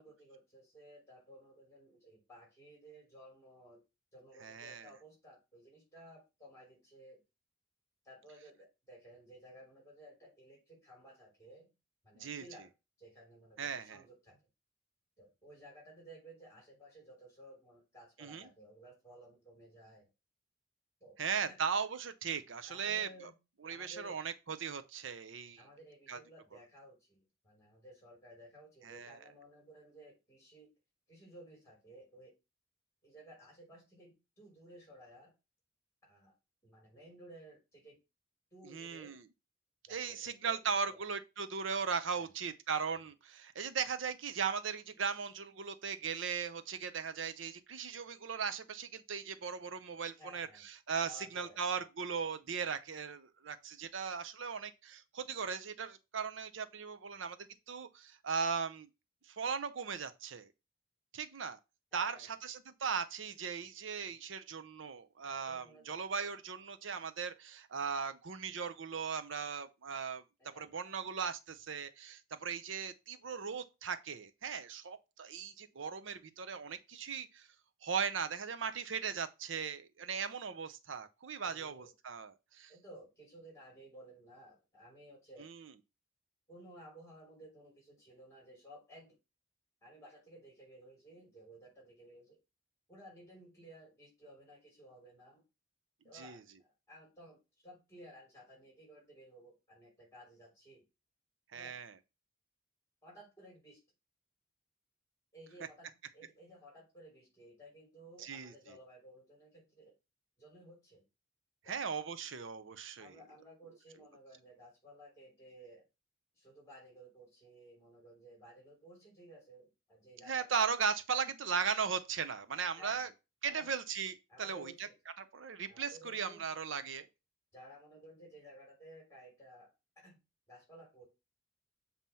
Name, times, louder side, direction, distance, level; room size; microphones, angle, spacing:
voice 1, 0.0-3.8 4.1-7.2 8.0-11.7 12.0-12.7 13.0-14.4 15.2-20.1 21.0-21.2 21.4-21.6 22.7-23.4 23.7-24.2 25.6-30.7 31.1-32.3 33.0-35.3 36.0-36.3 36.6-38.0 38.5-39.1 39.9-41.0 42.2-42.3 50.2-50.6 51.0-51.6 61.9-62.3 65.2-65.9 70.4-70.8 81.4-81.9 82.7-85.5 86.5-89.2 89.8-92.4 92.9-95.4 96.0-100.8 101.5-101.8 103.0-103.8 105.3-109.9 110.4-111.0 111.6-112.1 113.0-115.9 116.3-120.5 122.8-123.1 123.5-123.7 124.3-124.9 125.7-126.4 127.5-130.2 130.5-131.1, right 1 dB, 15° left, 3.2 m, -56 dB
voice 2, 4.4-4.9 12.2-12.4 13.6-14.0 18.2-18.5 21.2-23.1 23.6-25.6 26.1-26.2 28.8-29.2 38.6-39.2 39.9-57.4 57.7-58.9 59.3-60.5 61.1-61.6 61.9-77.5 77.8-82.7 85.4-85.7 96.1-96.4 101.5-101.9 108.2-108.5 111.7-113.1 120.3-123.1 123.4-124.9 125.2-127.1, right 6 dB, 70° right, 0.7 m, -38 dB
7.4 x 2.9 x 5.4 m
head